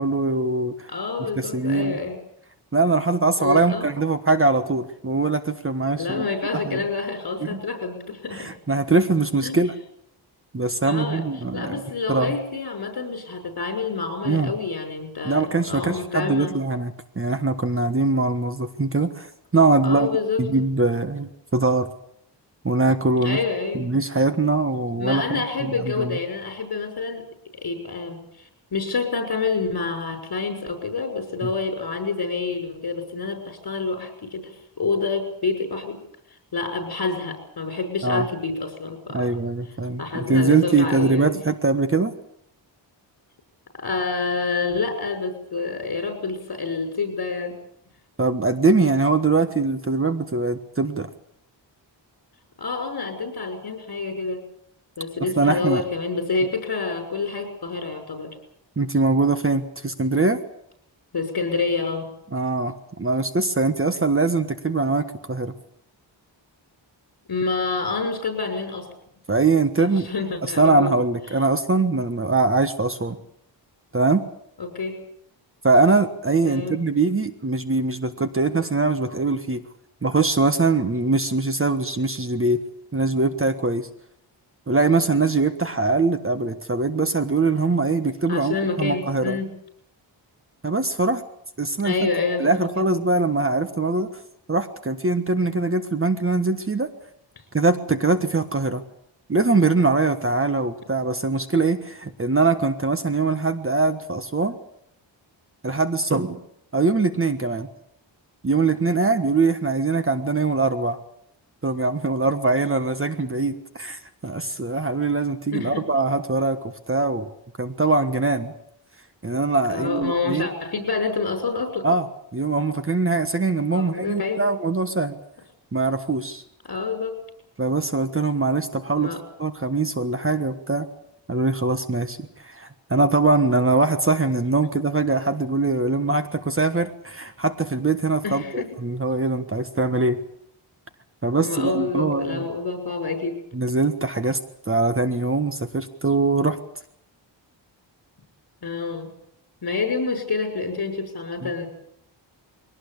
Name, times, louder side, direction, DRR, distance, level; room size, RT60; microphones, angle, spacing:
voice 1, 0.0-0.9 1.4-2.0 2.7-6.3 6.5-6.8 7.5-7.6 8.3-9.7 10.5-11.8 12.1-12.3 14.2-14.5 15.2-19.3 19.5-20.1 20.4-21.9 22.6-23.4 23.7-26.2 31.4-31.5 38.0-38.3 39.1-42.1 48.2-51.1 55.4-55.8 58.8-60.4 62.3-65.5 69.3-70.1 70.6-73.2 73.9-74.2 75.6-79.6 80.0-82.6 82.9-83.9 84.7-89.4 90.6-91.2 91.6-92.1 92.4-94.1 94.5-96.9 97.5-98.8 99.3-104.6 105.6-106.4 106.7-107.7 108.4-111.0 111.6-117.3 117.6-118.5 119.2-120.4 121.8-122.0 122.3-125.2 125.7-126.4 127.6-129.1 129.4-130.9 131.3-132.2 132.4-140.2 141.2-142.5 143.5-144.4 144.6-146.6 151.4-151.5, right 3 dB, 30° right, 9 dB, 1.4 m, -22 dB
voice 2, 0.9-2.2 3.4-3.9 6.0-8.5 9.4-9.6 10.8-11.2 11.5-16.5 19.8-20.5 23.2-23.8 25.0-27.3 27.5-36.0 36.5-39.3 40.0-41.3 43.7-47.6 52.6-54.4 55.0-58.4 61.1-62.1 67.3-68.9 69.8-71.0 74.6-75.0 76.4-76.7 88.3-89.5 91.8-93.0 115.5-115.8 119.7-121.9 123.7-124.4 126.6-127.2 129.0-129.2 138.2-138.7 141.4-143.4 148.6-149.1 149.6-151.7, left 4 dB, 50° left, 6 dB, 5.9 m, -27 dB
22.5 x 18.5 x 8.5 m, 0.72 s
wide cardioid pair, 145°, 45 cm